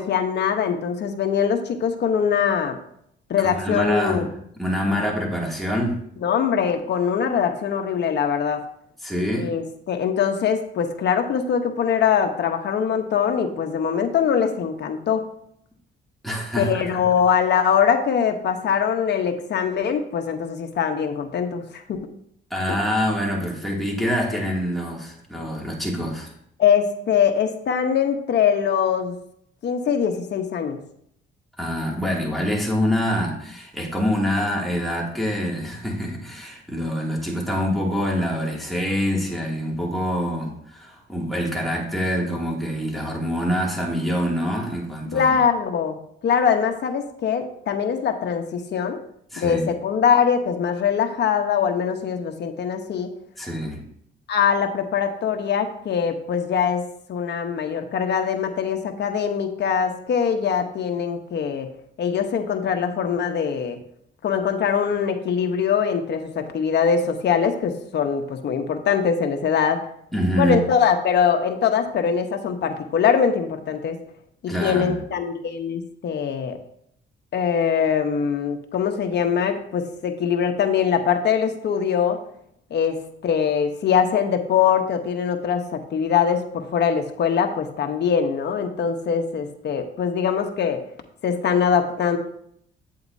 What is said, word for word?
decía nada, entonces venían los chicos con una Con una redacción, mala, una mala preparación. no hombre, con una redacción horrible, la verdad. Sí. Este, entonces, pues claro que los tuve que poner a trabajar un montón y pues de momento no les encantó. Pero a la hora que pasaron el examen, pues entonces sí estaban bien contentos. Ah, bueno, perfecto. ¿Y qué edad tienen los, los, los chicos? Este, están entre los quince y dieciséis años. Ah, bueno, igual eso es una, es como una edad que lo- los chicos están un poco en la adolescencia y un poco un- el carácter como que y las hormonas a millón, ¿no? En cuanto, Claro, claro, además, ¿sabes qué? También es la transición de sí, secundaria, que es más relajada, o al menos ellos lo sienten así, sí, a la preparatoria, que pues ya es una mayor carga de materias académicas, que ya tienen que ellos encontrar la forma de, como encontrar un equilibrio entre sus actividades sociales, que son pues muy importantes en esa edad, bueno, en ujú, todas, pero en todas, pero en esas son particularmente importantes, y tienen claro. también este em, ¿cómo se llama? Pues equilibrar también la parte del estudio, este, si hacen deporte o tienen otras actividades por fuera de la escuela, pues también, ¿no? Entonces, este, pues digamos que se están adaptando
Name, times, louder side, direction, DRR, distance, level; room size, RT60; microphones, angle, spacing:
voice 1, 0.0-2.8 3.3-4.3 4.9-5.1 6.2-8.6 9.4-15.3 16.6-21.6 21.9-22.0 26.6-29.2 29.6-30.8 45.1-46.0 46.2-49.0 49.4-53.1 54.3-56.8 57.1-61.7 62.0-63.8 64.2-69.8 70.4-74.0 74.4-76.6 77.3-82.2 82.7-83.0 83.2-90.8 91.2-92.2, left 7 dB, 60° left, 5 dB, 1.1 m, -22 dB
voice 2, 3.4-4.3 4.6-6.0 9.0-9.5 16.2-17.0 22.5-26.3 31.6-45.3 49.3-49.6 53.4-53.9 70.1-70.6 74.5-75.0, equal, ahead, -3 dB, 2.5 m, -25 dB
8.5 x 7.8 x 2.7 m, 0.70 s
cardioid pair, 90°, 20 cm